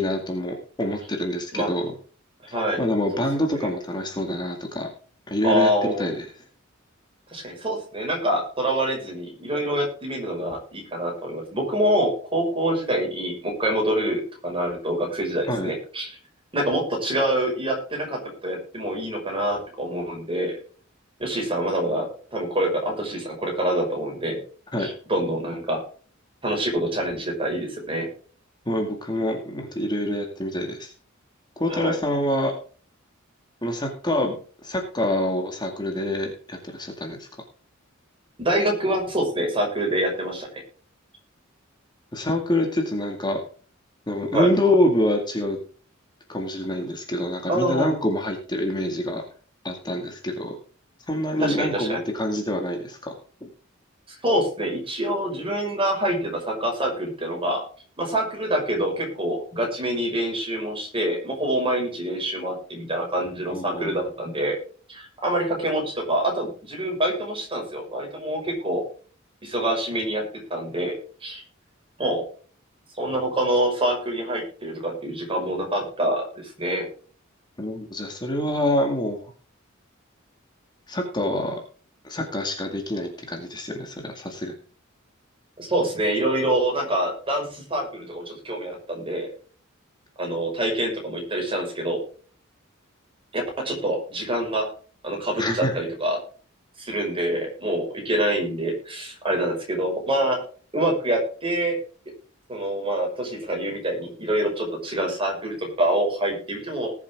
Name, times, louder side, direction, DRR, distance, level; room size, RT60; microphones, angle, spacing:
voice 1, 0.0-1.9 2.8-4.9 5.3-6.3 15.5-15.7 24.7-24.9 28.7-30.9 31.6-32.5 33.6-34.4 34.6-37.3 42.1-43.4 44.1-45.6 46.3-49.2 49.6-50.5 51.1-53.1 53.4-53.5 63.5-63.9 77.6-79.2 80.9-81.6 82.0-84.6 95.4-95.7, left 1 dB, 20° left, 2 dB, 2.2 m, -26 dB
voice 2, 2.5-2.8 3.1-3.2 3.5-3.7 5.4-6.1 7.3-16.1 16.5-20.5 21.2-24.4 24.8-25.8 26.4-28.1 31.7-32.0 38.4-40.6 44.3-44.5 47.5-47.9 51.4-52.0 54.1-57.6 58.0-64.5 64.9-68.8 69.4-70.9 71.2-71.4 72.0-72.2 73.0-76.9 85.6-89.3 90.2-92.0 93.3-94.7 95.0-96.2 96.8-100.4 100.7-101.8 102.5-106.9, right 1 dB, 25° right, 1 dB, 5.6 m, -26 dB
19.5 x 7.4 x 3.7 m, 0.42 s
head